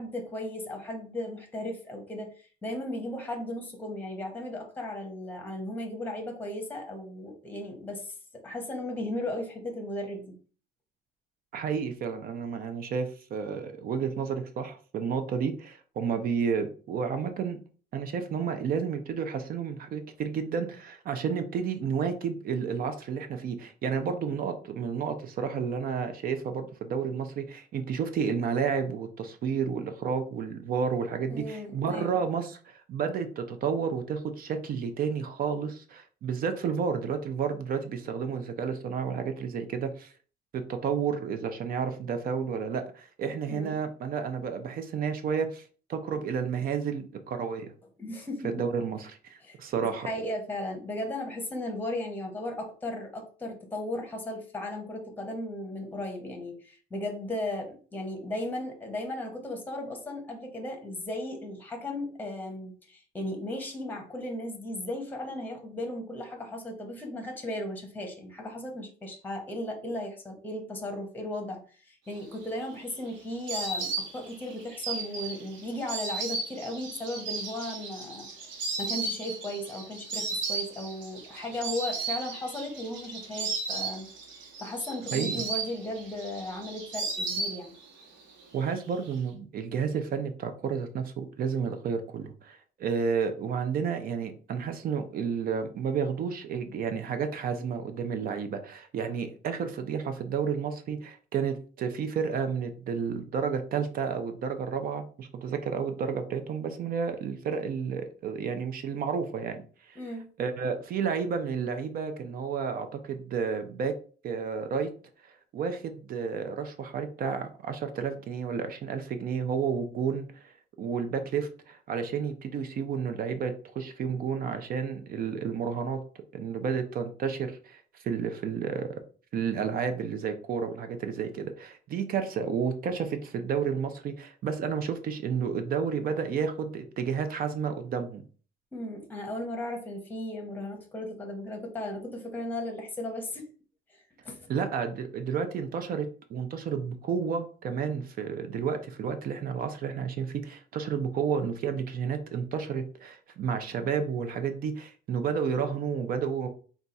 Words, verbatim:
حد كويس او حد محترف او كده، دايما بيجيبوا حد نص كم، يعني بيعتمدوا اكتر على ال... على ان هم يجيبوا لعيبه كويسه او يعني، بس حاسه ان هم بيهملوا قوي في حته المدرب دي. حقيقي فعلا، انا ما انا شايف آه، وجهة نظرك صح في النقطة دي. هما بي وعامة انا شايف ان هما لازم يبتدوا يحسنوا من حاجات كتير جدا عشان نبتدي نواكب ال- العصر اللي احنا فيه. يعني برضو من نقط من النقط الصراحة اللي انا شايفها برضو في الدوري المصري، انت شفتي الملاعب والتصوير والاخراج والفار والحاجات دي امم ايوه. بره مصر بدأت تتطور وتاخد شكل تاني خالص. بالذات في الفار دلوقتي، الفار دلوقتي بيستخدموا الذكاء الاصطناعي والحاجات اللي زي كده في التطور، اذا عشان يعرف ده فاول ولا لا. احنا امم هنا لا، انا ب- بحس ان هي شويه تقرب الى المهازل الكرويه في الدوري المصري دي الصراحه. حقيقة فعلا بجد، أنا بحس إن الفار يعني يعتبر أكتر أكتر تطور حصل في عالم كرة القدم من قريب يعني، بجد. يعني دايما دايما أنا كنت بستغرب أصلا قبل كده إزاي الحكم آم، يعني ماشي مع كل الناس دي، إزاي فعلا هياخد باله من كل حاجة حصلت؟ طب افرض ما خدش باله، ما شافهاش، يعني حاجة حصلت ما شافهاش، ها، إيه اللي إيه اللي هيحصل؟ إيه التصرف؟ إيه الوضع؟ يعني كنت دايما بحس إن في آم، أخطاء كتير بتحصل و- وبيجي على لعيبة كتير قوي بسبب إن هو ما ما كانش شايف كويس او ما كانش بيركز كويس، او حاجه هو فعلا حصلت وهو ما شافهاش. ف... فحاسه ان تقنيه حقيقي. الفار دي بجد عملت فرق كبير يعني. وحاسس برضو انه الجهاز الفني بتاع الكوره ذات نفسه لازم يتغير كله. أه وعندنا يعني انا حاسس انه ال- ما بياخدوش يعني حاجات حازمه قدام اللعيبه. يعني اخر فضيحه في الدوري المصري كانت في فرقه من الد- الدرجه الثالثه او الدرجه الرابعه، مش متذكر قوي الدرجه بتاعتهم، بس من الفرق ال- يعني مش المعروفه يعني. امم آه، في لعيبة من اللعيبة كان هو أعتقد آه، باك آه، رايت، واخد آه، رشوة حوالي بتاع عشرة آلاف جنيه ولا عشرين ألف جنيه، هو والجون والباك ليفت، علشان يبتدوا يسيبوا إنه اللعيبة تخش فيهم جون، عشان ال- المراهنات إنه بدأت تنتشر في ال في ال في الألعاب اللي زي الكورة والحاجات اللي زي كده. دي كارثة واتكشفت في الدوري المصري، بس أنا ما شفتش إنه الدوري بدأ ياخد اتجاهات حازمة قدامهم. امم انا اول مره اعرف ان في مراهنات في كره القدم كده، كنت انا كنت فاكره انها للحسنه بس. لا د- دلوقتي انتشرت، وانتشرت بقوة كمان في دلوقتي، في الوقت اللي احنا العصر اللي احنا عايشين فيه، انتشرت بقوة انه في ابلكيشنات انتشرت مع الشباب والحاجات دي، انه بدأوا يراهنوا وبدأوا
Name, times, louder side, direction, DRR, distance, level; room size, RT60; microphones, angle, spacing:
voice 1, 0.0-10.4 31.3-32.2 43.5-43.8 48.0-48.5 49.4-49.6 49.9-78.3 78.8-84.1 84.3-87.7 109.9-110.3 138.7-143.5 143.9-144.5, left 1 dB, 10° left, 2 dB, 0.8 m, -36 dB
voice 2, 11.5-17.6 17.9-40.1 40.5-45.6 45.9-47.7 48.4-50.1 85.1-85.4 88.5-110.0 110.4-113.9 114.2-114.9 115.2-120.5 120.8-126.0 126.3-128.9 129.3-138.2 144.5-156.5, right 6 dB, 50° right, 8 dB, 0.5 m, -31 dB
Insect, 72.3-88.0 88.3-89.1, right 3 dB, 80° right, 1.1 m, -35 dB
4.0 x 2.3 x 4.0 m, 0.40 s
cardioid pair, 170°, 19 cm